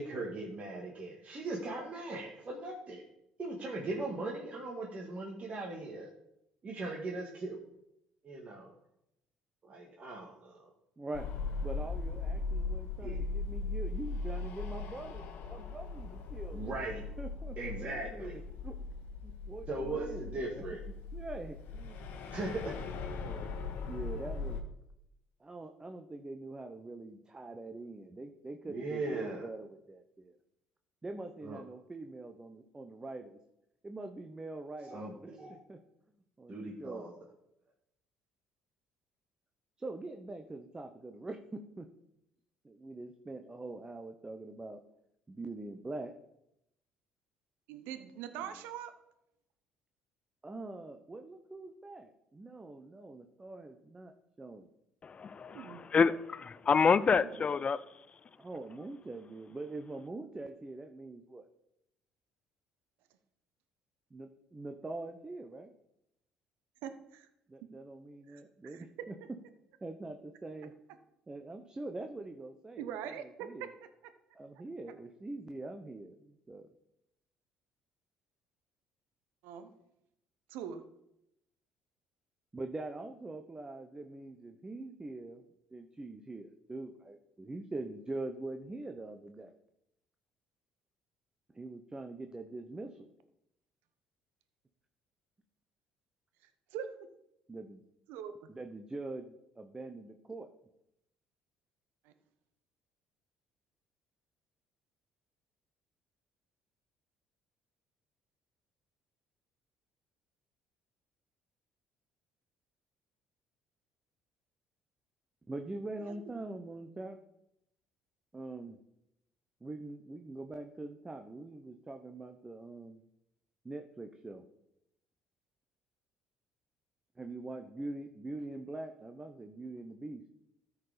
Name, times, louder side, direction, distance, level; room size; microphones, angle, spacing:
voice 1, 0.0-3.0 3.4-6.1 6.6-7.6 8.2-8.7 9.6-10.7 13.0-13.2 16.5-17.0 17.6-18.3 19.7-20.8 22.3-22.7 28.7-29.5 31.4-31.6 34.9-35.5 36.5-37.1, right 2 dB, 40° right, 1.8 m, -39 dB
voice 2, 11.0-11.3 11.6-16.7 17.2-18.8 19.2-20.6 21.1-22.1 23.2-23.5 23.9-24.6 25.4-30.4 31.0-33.4 33.8-35.8 36.4-37.1 39.8-41.9 42.6-44.8 45.3-46.1 48.4-48.6 50.4-54.1 54.4-54.7 58.4-61.5 64.1-65.7 67.5-69.1 69.8-70.7 71.3-73.7 74.3-76.7 82.5-85.4 85.7-89.5 91.5-93.1 97.5-97.8 98.5-100.5 115.5-117.2 118.3-118.8 119.6-123.0 123.6-124.4 127.2-130.4, right 2 dB, 20° right, 0.9 m, -44 dB
sound 1, 11.1-24.6, left 4 dB, 70° left, 1.2 m, -39 dB
voice 3, 47.7-48.9 55.5-55.8 57.1-57.4 66.8-67.3 68.3-68.8 72.8-73.7 79.4-79.7 80.5-80.8 96.7-96.9 98.1-98.5 102.0-102.1 116.0-116.2, right 9 dB, 75° right, 0.9 m, -42 dB
voice 4, 55.0-57.8, left 5 dB, 35° left, 0.5 m, -28 dB
13.0 x 4.9 x 5.1 m
hypercardioid pair, 60°, 3 cm